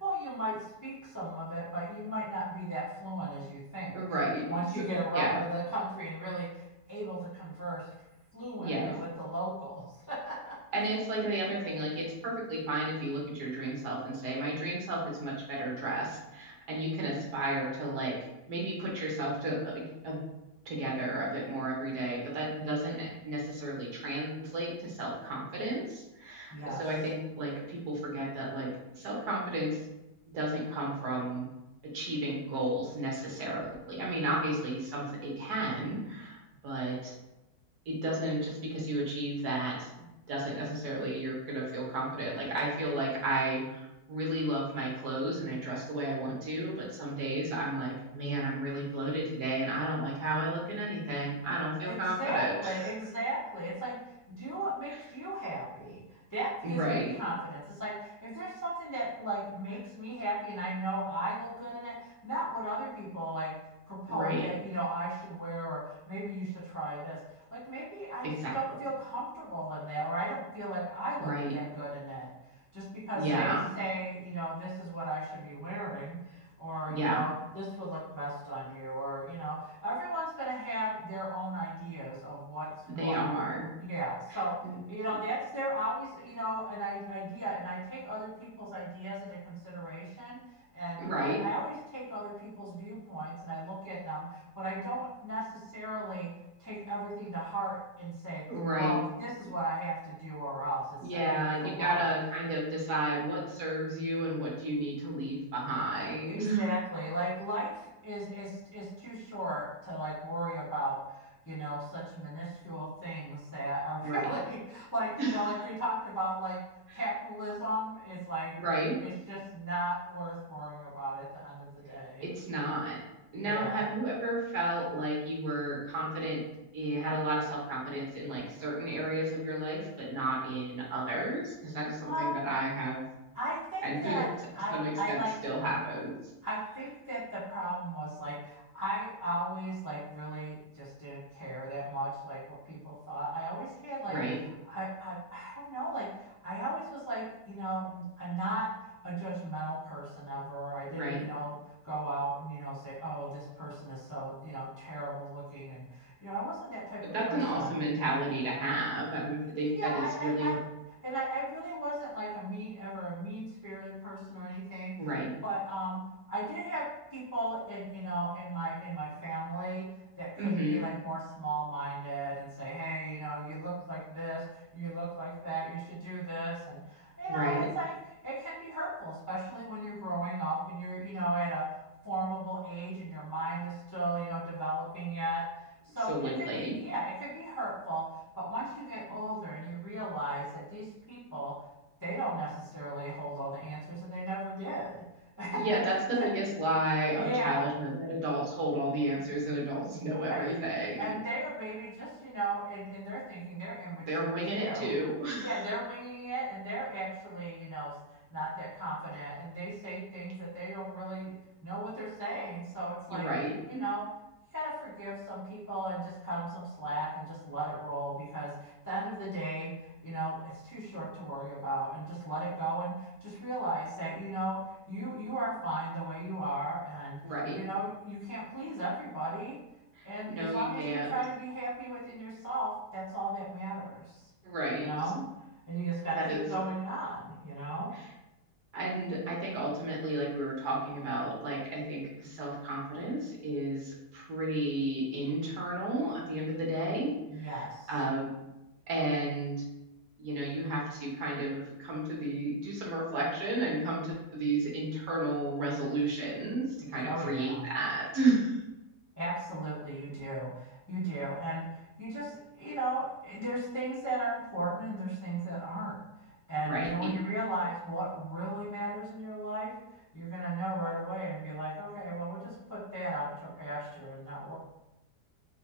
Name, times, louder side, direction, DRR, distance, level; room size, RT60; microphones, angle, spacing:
voice 1, 0.0-3.9 4.5-7.9 8.3-10.5 26.5-26.8 51.8-63.5 63.9-68.3 68.5-83.2 83.8-84.5 84.9-90.4 90.7-96.3 96.6-98.4 98.7-102.1 106.3-116.6 116.9-118.5 119.0-122.3 123.4-123.9 132.0-132.4 133.3-135.3 136.4-144.2 144.6-157.0 157.3-157.8 159.7-160.5 161.0-165.1 165.4-166.0 166.3-166.8 167.1-169.8 170.2-191.5 192.0-195.0 195.4-195.8 196.2-196.3 197.1-197.7 199.1-199.2 200.3-200.6 201.0-204.9 205.4-211.3 211.6-213.3 213.7-214.0 214.5-227.2 227.5-229.6 230.0-234.2 234.7-235.2 235.7-237.9 247.3-247.9 257.0-257.6 259.2-269.7 270.1-274.6, right 1 dB, 20° left, -9 dB, 0.5 m, -36 dB
voice 2, 3.9-4.4 4.7-4.8 5.1-5.5 8.6-9.0 10.7-18.1 18.5-20.2 20.6-29.8 30.3-31.5 31.8-36.4 36.6-37.1 37.9-39.9 40.3-52.8 56.6-57.1 64.1-64.5 68.2-68.6 71.2-71.5 73.1-73.6 76.9-77.2 82.9-83.6 84.6-84.8 91.0-91.4 98.5-98.9 101.0-106.7 114.0-114.4 115.2-115.4 118.6-119.0 122.2-123.0 123.3-126.4 126.7-133.0 133.8-134.2 134.7-136.1 144.1-144.4 150.9-151.2 157.1-160.6 165.0-165.3 170.4-170.8 177.3-177.6 186.1-186.7 195.5-201.2 204.1-205.6 213.1-213.8 227.2-227.6 230.0-231.1 234.4-234.9 236.1-236.4 237.9-238.1 238.7-248.3 248.9-249.6 250.2-258.6 266.7-267.1, right 1 dB, 70° right, -3 dB, 1.5 m, -33 dB
4.2 x 2.3 x 2.8 m, 0.95 s
omnidirectional pair, 1.8 m